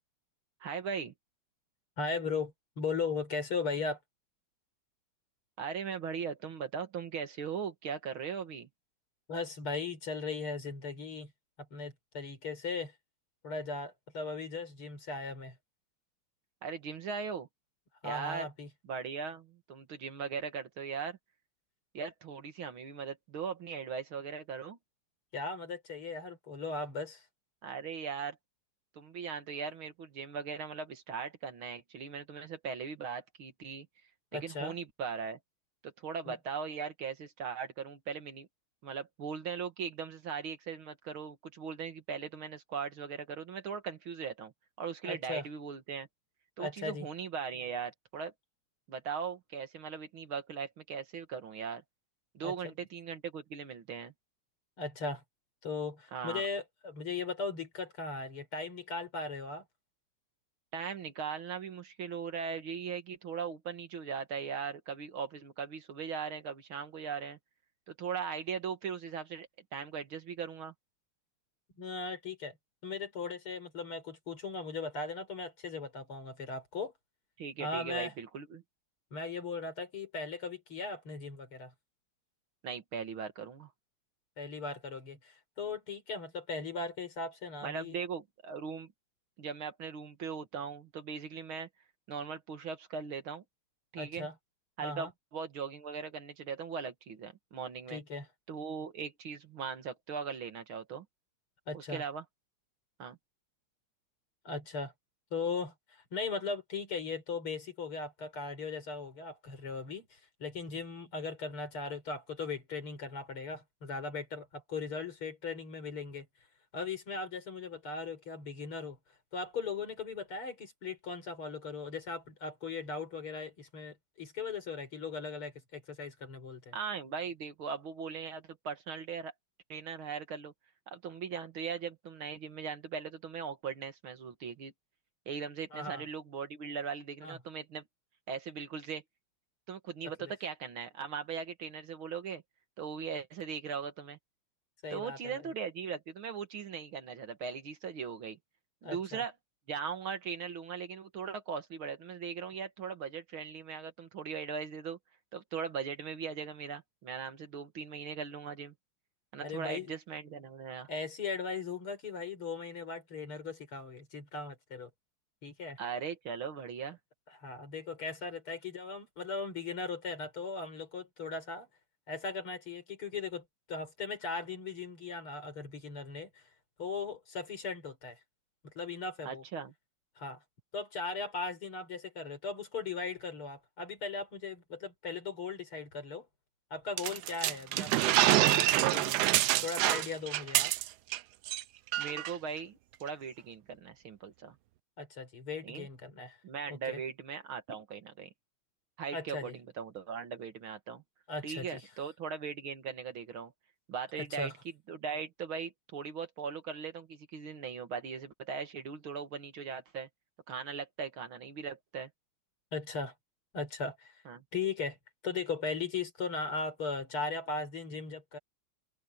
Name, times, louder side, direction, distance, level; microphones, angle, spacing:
voice 1, 0.6-1.1 5.6-8.7 16.6-17.5 18.0-18.5 18.8-21.2 21.9-24.8 27.6-28.4 29.0-33.9 34.3-35.4 35.8-38.5 38.8-44.5 44.8-46.1 46.6-48.3 48.9-51.8 52.3-54.1 56.1-56.4 60.7-67.4 67.9-70.7 77.4-78.6 82.6-83.7 87.6-88.9 89.4-91.7 92.1-93.4 93.9-94.3 94.8-98.0 98.5-101.1 101.7-102.2 103.0-103.2 126.7-129.3 129.7-130.5 130.9-134.7 135.3-137.8 138.3-139.0 139.7-142.4 142.8-144.2 144.9-148.4 148.8-149.3 149.7-155.0 155.3-158.7 159.3-160.9 165.8-167.0 179.2-179.7 192.0-194.6 195.6-195.9 196.4-198.3 199.0-201.0 201.4-203.5 203.9-204.5 204.9-210.1 210.5-212.1 214.3-214.4, right 6 dB, 70° right, 2.5 m, -39 dB
voice 2, 2.0-4.0 9.3-11.3 11.6-12.9 13.4-15.6 18.0-18.7 25.3-27.2 34.3-34.8 36.3-36.4 45.0-45.4 46.6-47.1 52.4-52.7 54.8-55.2 55.6-59.6 71.8-72.6 72.8-76.9 77.6-78.1 79.1-81.7 84.4-88.0 94.0-94.3 94.8-95.1 97.9-98.3 101.7-102.0 104.5-104.9 105.3-116.3 116.7-119.0 119.3-126.7 135.7-136.0 137.2-137.4 140.0-140.3 144.8-145.5 148.8-149.2 159.4-160.0 160.9-164.9 165.4-165.8 167.4-171.7 172.1-176.4 176.8-178.2 178.6-179.4 180.2-180.4 180.7-186.3 186.7-189.3 189.6-190.7 195.0-196.4 196.7-197.0 199.1-199.5 201.3-201.8 204.2-204.5 212.7-213.1 213.5-214.2 214.5-215.0 215.2-218.4, left 4 dB, 75° left, 5.6 m, -38 dB
sound 1, 187.0-191.2 191.5-191.6 191.9-192.3, right 14 dB, 90° right, 0.8 m, -26 dB
omnidirectional pair, 2.4 m